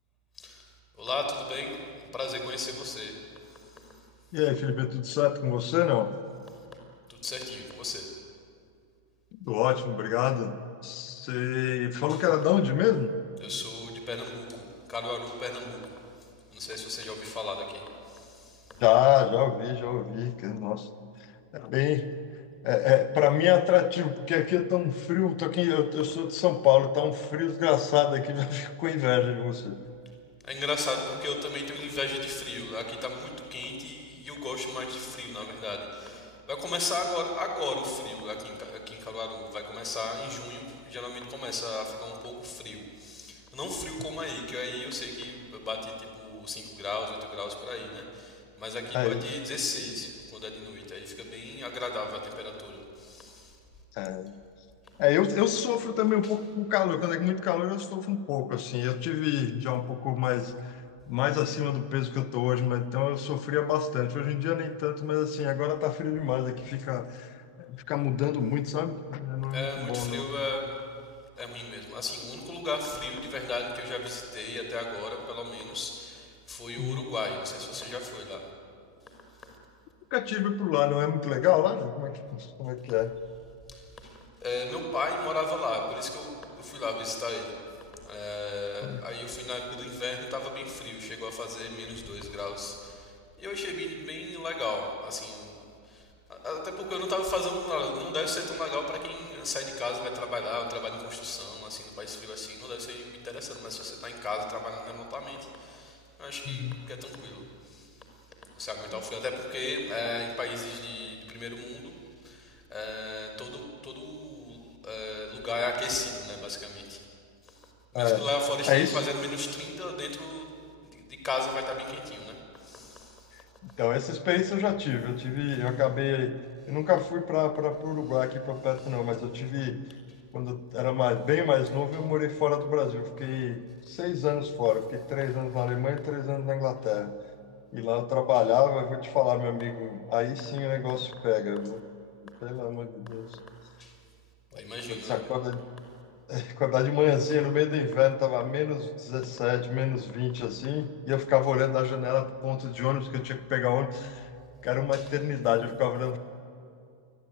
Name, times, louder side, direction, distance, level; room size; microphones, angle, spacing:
voice 1, 0.4-3.2 3.5-4.0 7.1-8.1 12.1-12.3 13.4-18.8 30.4-53.6 56.2-56.3 69.5-70.7 71.4-78.4 79.4-79.6 83.7-87.6 88.0-95.6 95.9-108.1 108.5-117.0 117.4-120.5 120.9-123.8 128.8-128.9 143.8-144.0 144.5-145.2 154.9-155.1, left 3 dB, 20° left, 5.8 m, -35 dB
voice 2, 4.3-6.1 9.3-10.6 10.8-13.2 18.8-20.9 21.5-22.1 22.6-29.8 48.9-49.2 53.9-54.3 55.0-60.8 61.1-67.3 67.6-70.3 76.8-77.1 80.1-83.2 88.8-89.0 106.5-106.7 117.9-118.3 118.7-119.0 123.6-126.4 126.7-129.8 130.3-137.1 137.7-141.8 142.4-143.4 144.5-145.7 146.3-154.3 154.6-156.2, left 12 dB, 45° left, 1.3 m, -27 dB
27.5 x 22.0 x 9.6 m
figure-of-eight pair, 90°, 0 cm